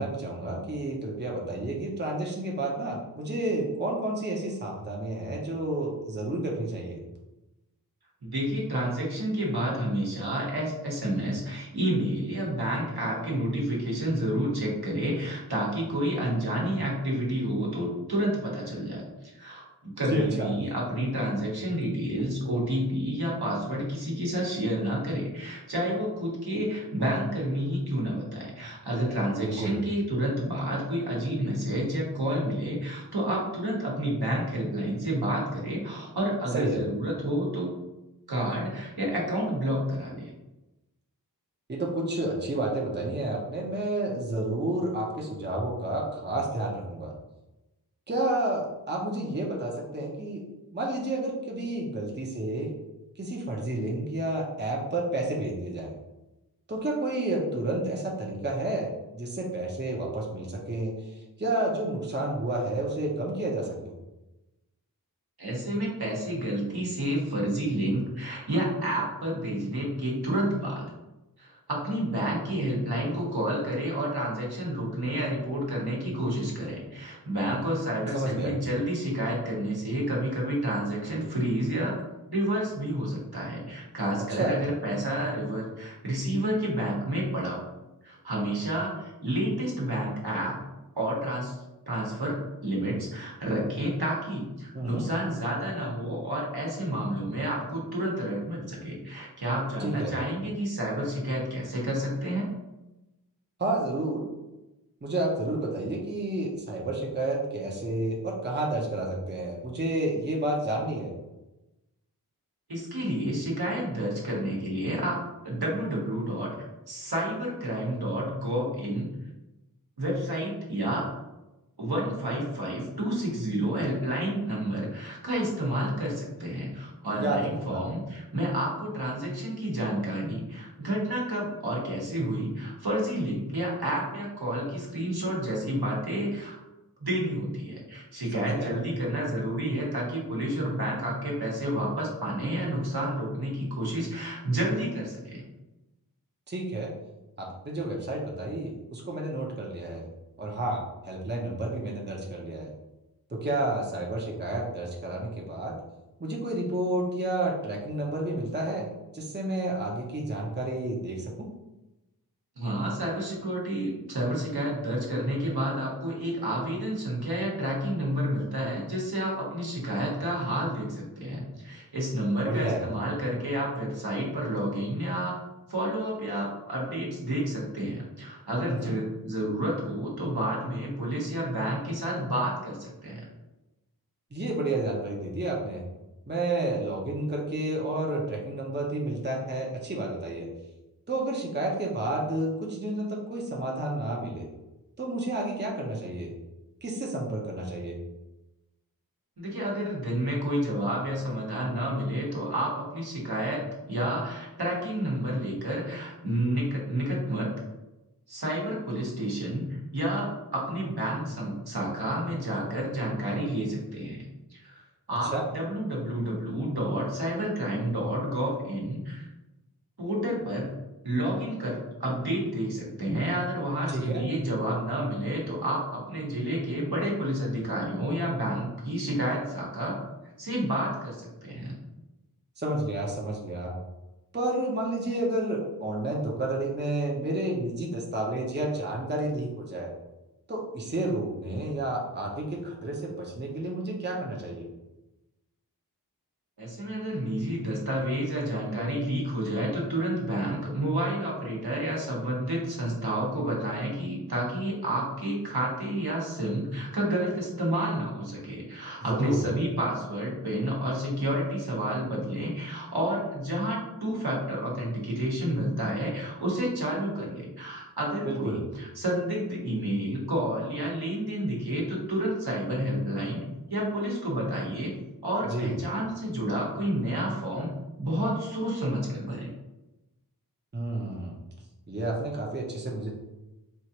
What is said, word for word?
मैं चाहूँगा कि कृपया बताइए कि ट्रांज़ैक्शन के बाद ना मुझे कौन-कौन सी ऐसी सावधानियाँ हैं जो ज़रूर रखनी चाहिए? देखिए ट्रांजैक्शन के बाद हमेशा एस एसएमएस, ईमेल या बैंक ऐप के नोटिफिकेशन ज़रूर चेक करें ताकि कोई अनजानी एक्टिविटी हो तो तुरंत पता चल जाए। जी, कभी अच्छा। भी अपनी ट्रांजैक्शन डिटेल्स, ओटीपी या पासवर्ड किसी के साथ शेयर ना करें, चाहे वो खुद के बैंक कर्मी ही क्यों ना बताएं। अगर ट्रांजैक्शन बिल्कुल। के तुरंत बाद कोई अजीब मैसेज या कॉल मिले, तो आप तुरंत अपनी बैंक हेल्पलाइन से बात करें और अगर सही है। ज़रूरत हो तो कार्ड या अकाउंट ब्लॉक करा दें। ये तो कुछ अच्छी बातें बताई हैं आपने। मैं ज़रूर आपके सुझावों का ख़ास ध्यान रखूँगा। क्या आप मुझे ये बता सकते हैं कि मान लीजिए अगर कभी गलती से किसी फर्ज़ी लिंक या ऐप पर पैसे भेज दिए जाएँ, तो क्या कोई तुरंत ऐसा तरीका है जिससे पैसे वापस मिल सकें या जो नुकसान हुआ है उसे कम किया जा सके? ऐसे में पैसे गलती से फर्जी लिंक या ऐप पर भेजने के तुरंत बाद अपनी बैंक की हेल्पलाइन को कॉल करें और ट्रांजैक्शन रोकने या रिपोर्ट करने की कोशिश करें। बैंक और साइबर समझ सेल गया। में जल्दी शिकायत करने से कभी-कभी ट्रांजैक्शन फ्रीज या रिवर्स भी हो सकता है, खासकर अच्छा। अगर पैसा रिवर रिसीवर के बैंक में पड़ा हो। हमेशा लेटेस्ट बैंक ऐप और ट्रांस ट्रांसफर लिमिट्स रखें ताकि हुँ, हुँ। नुकसान ज़्यादा ना हो और ऐसे मामलों में आपको तुरंत अलर्ट मिल सके। क्या आप ठीक जानना है। चाहेंगे कि साइबर शिकायत कैसे कर सकते हैं? हाँ, ज़रूर। मुझे आप ज़रूर बताइए कि साइबर शिकायत कैसे और कहाँ दर्ज करा सकते हैं? मुझे ये बात जाननी है। इसके लिए शिकायत दर्ज करने के लिए आप W W W dot cyber crime dot gov इन वेबसाइट या one five five to six zero helpline number का इस्तेमाल कर सकते हैं। याद ऑनलाइन रखूँगा। फॉर्म में आपको ट्रांजैक्शन की जानकारी, घटना कब और कैसे हुई, फर्जी लिंक या ऐप या कॉल की स्क्रीनशॉट जैसी बातें देनी होती है। समझ शिकायत गया। जल्दी करना ज़रूरी है ताकि पुलिस और बैंक आपके पैसे वापस पाने या नुकसान रोकने की कोशिश जल्दी कर सके। ठीक है। आपने जो वेबसाइट बताई, उसको मैंने नोट कर लिया है और हाँ, हेल्पलाइन नंबर भी मैंने दर्ज कर लिया है। तो क्या साइबर शिकायत दर्ज कराने के बाद मुझे कोई रिपोर्ट या ट्रैकिंग नंबर भी मिलता है, जिससे मैं आगे की जानकारी देख सकूँ? हाँ, साइबर सिक्योरिटी साइबर शिकायत दर्ज करने के बाद आपको एक आवेदन संख्या या ट्रैकिंग नंबर मिलता है, जिससे आप अपनी शिकायत का हाल देख सकते हैं। इस नंबर का बढ़िया है। इस्तेमाल करके आप वेबसाइट पर लॉगिन या फॉलो अप या अपडेट्स देख सकते हैं। अगर हुँ, हुँ। ज ज़रूरत हो तो बाद में पुलिस या बैंक के साथ बात कर सकते हैं। ये बढ़िया जानकारी दे दी आपने। मैं लॉगिन करके और ट्रैकिंग नंबर भी मिलता है, अच्छी बात बताई है। तो अगर शिकायत के बाद कुछ दिनों तक कोई समाधान ना मिले, तो मुझे आगे क्या करना चाहिए? किससे संपर्क करना चाहिए? देखिए, अगर दिन में कोई जवाब या समाधान ना मिले, तो आप अपनी शिकायत या ट्रैकिंग नंबर लेकर निक निकटतम साइबर पुलिस स्टेशन या अपनी बैंक सम शाखा में जाकर जानकारी ले सकते हैं। आप अच्छा। W W W dot cyber crime dot gov in portal पर लॉगिन कर अपडेट देख सकते हैं। अगर वहां से ठीक है। भी जवाब न मिले, तो आप अपने जिले के बड़े पुलिस अधिकारियों या बैंक की शिकायत शाखा से बात कर सकते हैं। समझ गया, समझ गया। पर मान लीजिए अगर ऑनलाइन धोखाधड़ी में मेरे निजी दस्तावेज या जानकारी लीक हो जाए, तो इसे रोकने या आगे के खतरे से बचने के लिए मुझे क्या करना चाहिए? ऐसे में अगर निजी दस्तावेज या जानकारी लीक हो जाए तो तुरंत बैंक, मोबाइल ऑपरेटर या संबंधित संस्थाओं को बताएं कि ताकि आपके खाते या सिम का गलत इस्तेमाल ना हो सके। अपने ज़रूर। सभी पासवर्ड, पिन और सिक्योरिटी सवाल बदलें और जहां टू फैक्टर ऑथेंटिकेशन मिलता है, उसे चालू कर लें। अगर कोई बिल्कुल। संदिग्ध ईमेल, कॉल या लेन-देन दिखे तो तुरंत साइबर हेल्पलाइन या पुलिस को बताइए और जी। पहचान से जुड़ा कोई नया फॉर्म बहुत सोच समझ कर भरें। हुँ। ये आपने काफ़ी अच्छे से मुझे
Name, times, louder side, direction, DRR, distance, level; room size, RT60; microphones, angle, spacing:
voice 1, 0.0-7.0 20.0-20.5 29.4-29.8 36.5-36.8 41.7-47.1 48.1-50.4 50.7-52.7 53.2-55.9 56.7-63.9 78.1-78.5 84.3-84.6 94.7-95.0 99.8-100.1 103.6-104.3 105.0-111.1 127.2-127.8 138.3-138.7 146.5-146.9 147.4-150.1 150.4-152.7 153.3-155.8 156.2-158.9 159.1-161.5 172.4-172.9 178.7-179.0 184.3-185.8 186.3-190.5 191.1-194.5 195.0-196.3 196.8-198.0 215.3-215.4 223.9-224.2 232.6-233.8 234.3-239.9 240.5-244.7 259.1-259.4 268.2-268.6 275.5-275.7 280.7-281.3 281.9-283.1, right 2 dB, 25° right, -1 dB, 0.7 m, -30 dB
voice 2, 8.2-19.0 19.3-37.7 38.3-40.3 65.4-70.8 71.4-82.0 82.3-87.6 88.0-90.6 91.0-91.6 91.9-102.4 112.7-115.2 115.4-116.5 116.9-119.1 120.0-121.1 121.8-136.6 137.0-145.4 162.6-175.4 175.7-183.2 199.4-207.5 208.3-214.2 214.5-219.3 220.0-220.7 221.0-230.0 230.4-231.7 246.6-273.4 273.7-275.0 275.2-277.7 278.0-279.5, right 1 dB, 75° right, -4 dB, 1.1 m, -30 dB
4.5 x 2.5 x 2.8 m, 0.98 s
wide cardioid pair, 40°, 38 cm